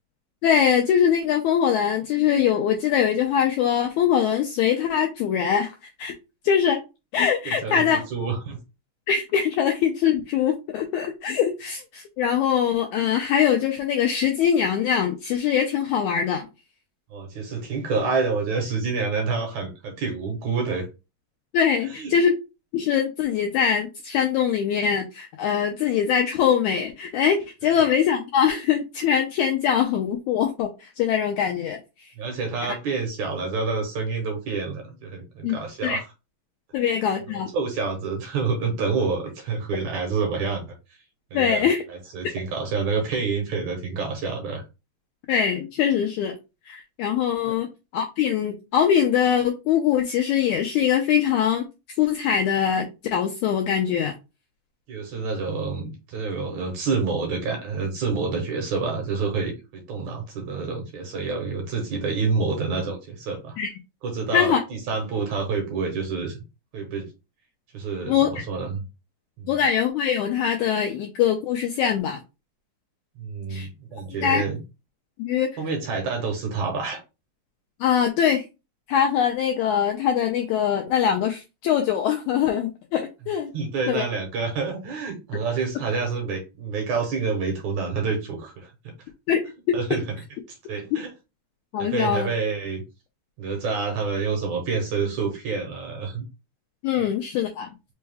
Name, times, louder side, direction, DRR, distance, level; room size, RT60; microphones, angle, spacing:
voice 1, 0.4-6.1 6.4-6.8 7.1-8.0 9.1-16.5 21.5-22.3 22.7-32.1 35.4-35.5 35.8-36.0 36.7-37.5 41.3-41.8 45.3-46.3 46.6-51.6 52.0-54.1 63.6-63.7 64.3-64.6 68.1-68.3 69.5-72.2 73.5-73.7 74.2-74.4 75.2-75.5 77.8-78.4 78.9-83.5 83.9-84.0 89.3-89.4 89.7-89.8 91.7-92.3 96.8-97.7, left 8 dB, 85° left, 3 dB, 1.7 m, -22 dB
voice 2, 7.5-8.6 17.1-20.9 22.0-22.1 32.2-36.1 37.3-40.7 41.3-44.6 47.5-47.6 54.9-63.6 64.0-66.4 66.7-67.1 67.7-68.8 69.4-69.6 73.2-74.6 75.6-77.0 83.5-88.9 89.7-90.2 90.5-91.1 91.8-92.8 93.4-96.3, right 4 dB, 70° right, 2 dB, 2.0 m, -28 dB
5.3 x 2.3 x 3.3 m, 0.27 s
omnidirectional pair, 4.0 m